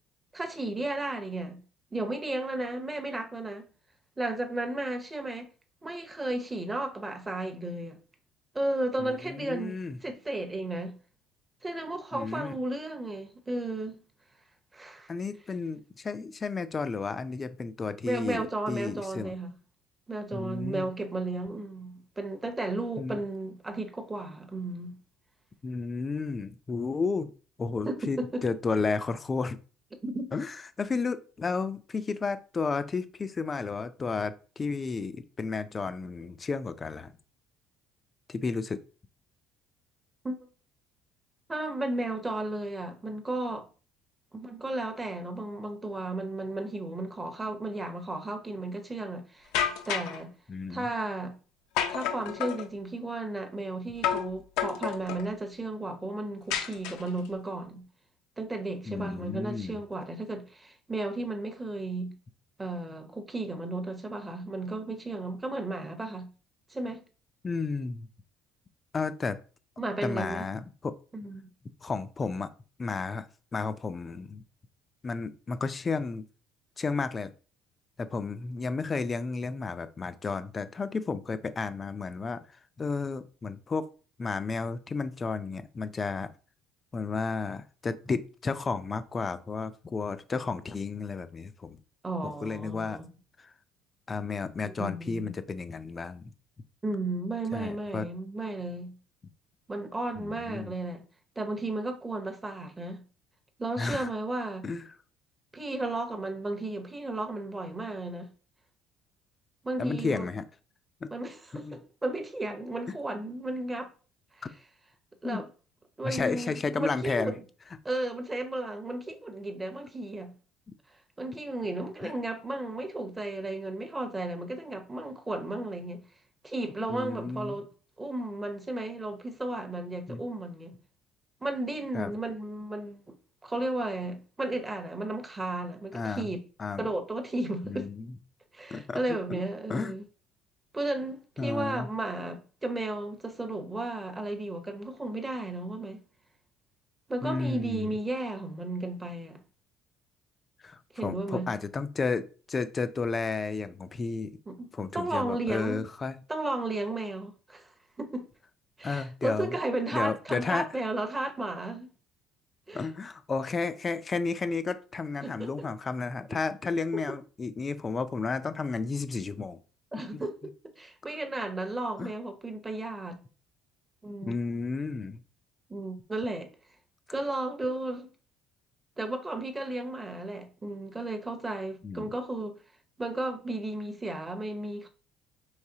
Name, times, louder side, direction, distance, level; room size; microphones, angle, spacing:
voice 1, 0.3-1.6 1.9-3.7 4.2-5.5 5.8-8.0 8.5-9.8 10.0-11.0 11.6-14.0 14.7-15.1 18.0-19.5 20.1-25.0 27.8-28.4 30.0-30.3 40.2-40.5 41.5-43.7 44.3-49.5 49.9-50.3 50.7-51.3 51.9-57.8 58.4-62.1 62.6-66.3 66.7-67.0 69.8-70.5 71.1-71.5 92.0-93.1 94.8-95.3 96.8-98.9 99.7-101.0 101.4-103.0 103.6-104.7 105.5-108.3 109.6-110.3 111.1-113.9 115.2-115.5 116.0-117.4 117.8-120.3 121.2-126.0 126.4-127.7 128.0-130.8 131.4-133.1 133.4-136.4 136.8-137.9 138.5-140.0 140.7-146.0 147.1-149.4 150.9-151.5 154.5-155.8 156.3-157.7 158.0-158.3 158.8-161.9 162.7-162.9 165.2-165.5 169.9-173.2 174.0-174.4 175.7-176.5 177.1-178.1 179.0-182.6 183.0-184.9, right 2 dB, 15° right, 0.7 m, -34 dB
voice 2, 9.0-10.0 12.1-12.5 15.1-19.3 20.3-20.9 23.0-23.2 25.6-27.3 27.6-29.6 30.3-37.1 38.3-38.8 50.5-50.9 58.9-59.8 67.4-68.1 68.9-69.4 70.0-70.9 71.8-72.5 72.8-73.3 73.5-74.4 75.0-76.2 76.8-77.3 78.0-82.4 82.8-83.9 84.2-86.3 86.9-91.8 92.2-93.0 93.4-93.5 94.1-96.3 97.5-98.1 100.2-100.7 103.8-104.1 104.6-104.8 109.8-110.4 111.0-111.1 111.5-111.8 115.2-115.4 116.0-117.3 122.0-122.1 126.9-127.6 130.1-130.2 131.9-132.1 135.9-136.3 136.6-136.9 137.6-138.1 138.7-139.0 139.3-139.4 139.7-139.9 141.4-141.9 147.2-148.0 150.6-154.3 154.7-156.2 158.8-159.6 159.9-160.7 162.7-169.6 169.9-170.2 172.0-172.1 174.2-175.2 181.8-182.1, left 4 dB, 25° left, 0.4 m, -32 dB
sound 1, 49.5-50.2 51.8-52.7 54.0-54.3 54.6-55.3 56.5-57.3, left 9 dB, 85° left, 0.6 m, -30 dB
4.8 x 3.2 x 2.8 m
cardioid pair, 115°, 0 cm